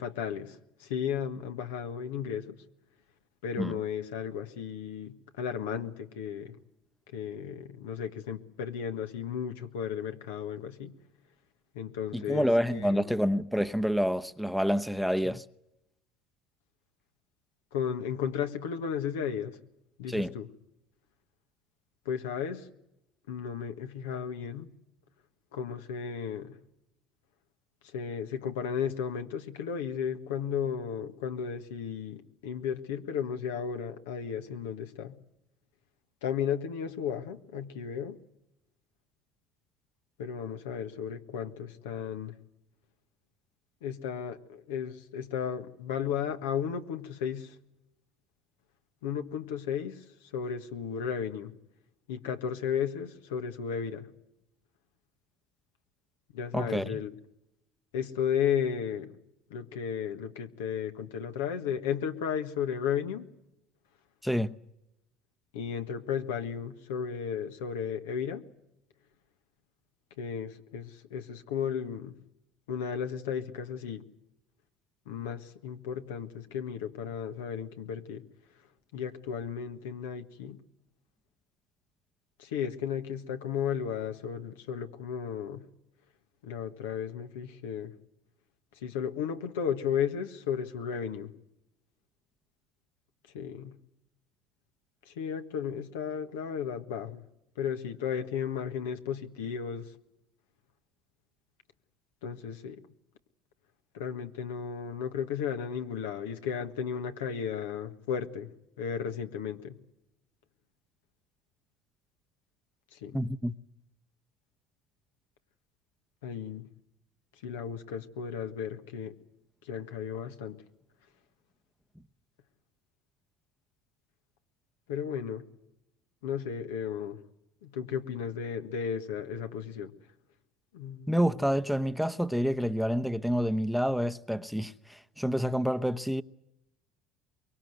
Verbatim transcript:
fatales. Sí, han, han bajado en ingresos, pero Mm. no es algo así alarmante que, que, no sé, que estén perdiendo así mucho poder de mercado o algo así. ¿Y cómo lo Entonces, ves en contraste con, por ejemplo, los, los balances de Adidas? con, en contraste con los balances de Adidas, dices Sí. tú, pues sabes, no me he fijado bien cómo se, se, se comparan en este momento. Sí que lo hice cuando, cuando decidí invertir, pero no sé ahora Adidas en dónde está. También ha tenido su baja, aquí veo, pero vamos a ver sobre cuánto están. Está, es, está valuada a uno punto seis uno punto seis sobre su revenue y catorce veces sobre su EBITDA. Ya Ok. sabes, el, esto de lo que, lo que te conté la otra vez, de Enterprise sobre revenue Sí. y Enterprise Value sobre, sobre EBITDA, que es, es, eso es como el- una de las estadísticas así más importantes que miro para saber en qué invertir. Y actualmente Nike, sí, es que Nike está como evaluada sol- solo como la otra vez me fijé, sí, solo uno punto ocho veces sobre su revenue. Sí, sí, actualmente está la verdad bajo, pero sí, todavía tiene márgenes positivos, entonces sí, realmente no, no creo que se vayan a ningún lado. Y es que han tenido una caída fuerte eh, recientemente, sí. Ujú. Ahí, si la buscas, podrás ver que, que han caído bastante. Pero bueno, no sé, eh, ¿tú qué opinas de, de esa, esa posición? Mm. Me gusta, de hecho, en mi caso te diría que el equivalente que tengo de mi lado es Pepsi. Yo empecé a comprar Pepsi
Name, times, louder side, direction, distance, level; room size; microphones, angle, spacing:
voice 1, 0.0-2.6 3.4-6.6 7.1-10.9 11.7-13.1 17.7-19.6 20.0-20.5 22.0-22.7 23.3-24.7 25.5-26.6 27.8-35.2 36.2-38.2 40.2-42.4 43.8-47.6 49.0-51.5 52.1-54.1 56.3-57.1 57.9-59.2 59.5-63.3 65.5-68.4 70.2-72.2 72.7-74.0 75.0-78.2 78.9-80.6 82.4-85.6 86.4-87.9 88.8-91.3 93.3-93.7 95.0-97.2 97.5-99.9 102.2-102.8 103.9-108.5 108.8-109.7 112.9-113.2 116.2-116.7 117.4-119.1 119.6-120.6 124.9-125.4 126.2-127.2 127.6-129.9 130.7-131.1, left 7 dB, 85° left, 1.5 m, -34 dB
voice 2, 12.1-15.4 20.1-20.3 56.5-56.9 64.2-64.5 113.1-113.5 131.1-136.2, equal, ahead, 0.9 m, -28 dB
24.0 x 22.5 x 7.9 m
hypercardioid pair, 80°, 0 cm